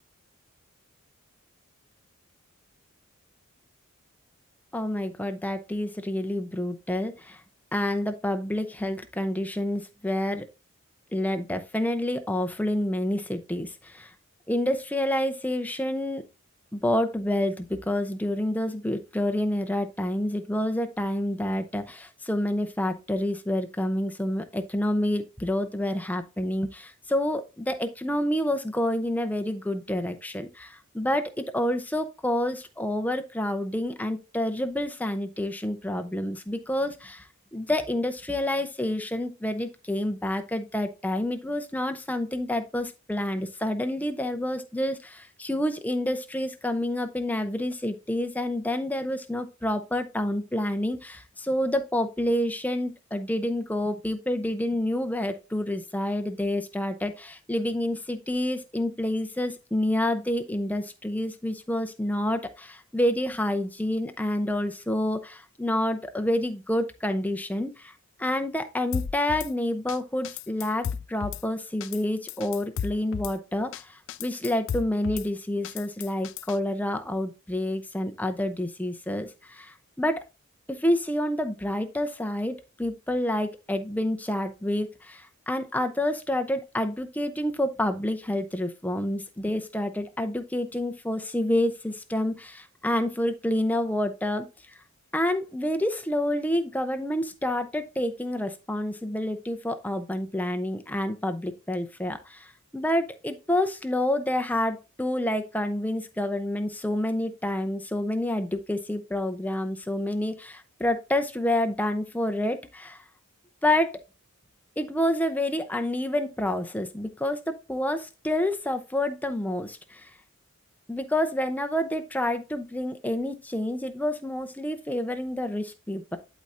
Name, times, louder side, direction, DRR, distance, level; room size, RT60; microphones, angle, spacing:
voice 1, 4.7-7.4 7.7-10.4 11.1-14.1 14.5-16.2 16.7-67.9 68.2-80.2 80.7-94.4 95.1-113.0 113.6-114.0 114.8-120.1 120.9-126.2, left 1 dB, 5° left, 6 dB, 0.6 m, -28 dB
Drum kit / Snare drum, 68.9-69.5 69.9-70.0 70.2-71.4 71.8-72.0 72.3-73.3 73.7-73.8 74.1-75.3 75.6-76.6, left 8 dB, 55° left, 0.3 m, -34 dB
11.5 x 4.2 x 2.5 m, 0.28 s
head